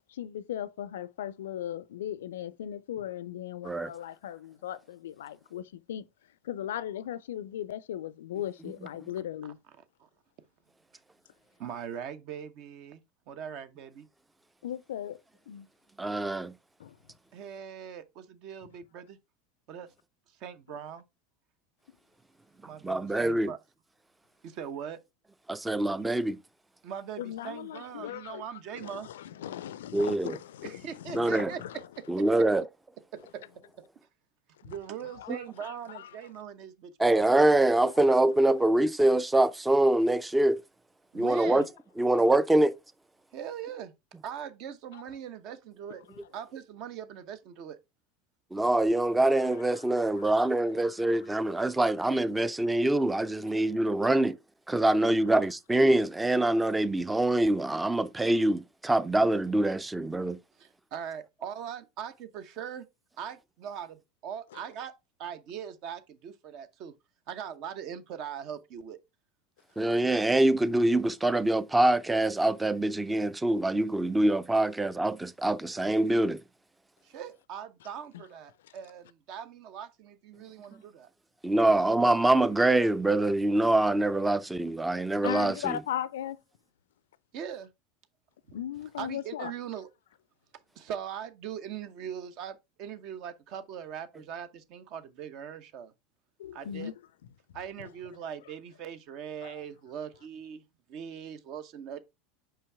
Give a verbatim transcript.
cheap as hell for her first little bit and then send it to her and then want to right. know like her results of it, like what she think. Because a lot of the hair she was getting, that shit was bullshit, like literally. My rag baby. What that rag baby? What's up? Uh, hey, what's the deal, big brother? What up, Saint Brown? My, my baby. Brown. You said what? I said my baby. My baby Saint Brown. You know I'm J-Ma. Yeah. Know that. You know that. The real Saint Brown and J-Ma in this bitch. Hey, Aaron, I'm finna open up a resale shop soon next year. You wanna work? You wanna work in it? Hell yeah. I'll get some money and invest into it. I'll put some money up and invest into it. No, you don't gotta invest nothing, bro. I'm gonna invest everything. I mean, it's like I'm investing in you. I just need you to run it. Cause I know you got experience and I know they be holding you. I'm gonna pay you top dollar to do that shit, brother. All right. All I I can for sure I know how to all I got ideas that I can do for that too. I got a lot of input I'll help you with. Hell yeah, and you could do you could start up your podcast out that bitch again too. Like you could do your podcast out the out the same building. Shit, I'm down for that, and that mean a lot to me if you really want to do that. No, on my mama grave, brother. You know I'll never lie to you. I ain't never uh, lied to you. Podcast? Yeah, mm, I be interviewing. A, so I do interviews. I interviewed like a couple of rappers. I got this thing called the Big Earn Show. I did. I interviewed like Babyface Ray, Lucky, V's, Wilson Nut.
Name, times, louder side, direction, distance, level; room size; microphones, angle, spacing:
voice 1, 0.1-6.1 6.4-9.6 14.6-15.2 15.5-15.7 16.8-16.9 27.2-28.4 28.8-31.8 34.6-34.7 35.2-35.3 35.9-36.1 37.8-37.9 38.2-38.3 50.2-50.3 78.1-78.2 85.2-86.4 88.5-89.5 96.4-96.9 99.4-99.5, left 11 dB, 70° left, 0.4 m, -37 dB
voice 2, 9.4-10.1 11.6-13.0 13.3-14.1 17.3-19.2 19.7-19.9 20.3-21.1 22.6-23.6 24.4-25.0 26.8-29.1 30.6-31.6 33.1-33.4 34.6-37.2 41.1-41.7 43.3-43.9 44.2-46.0 46.3-47.8 60.6-62.9 63.2-66.9 67.3-69.0 77.0-81.1 81.6-81.8 87.3-87.7 88.5-88.6 89.0-89.9 90.8-95.9 96.5-96.9 97.5-100.6 100.9-102.0, right 8 dB, 50° right, 0.8 m, -41 dB
voice 3, 16.0-16.5 22.8-23.5 25.5-26.4 29.9-30.4 31.1-31.5 32.1-32.6 37.0-40.6 41.1-41.6 42.0-42.7 48.5-54.4 54.7-60.4 69.8-76.4 81.4-85.8, right 1 dB, 10° right, 0.5 m, -25 dB
5.6 x 5.0 x 3.4 m
figure-of-eight pair, 80°, 0 cm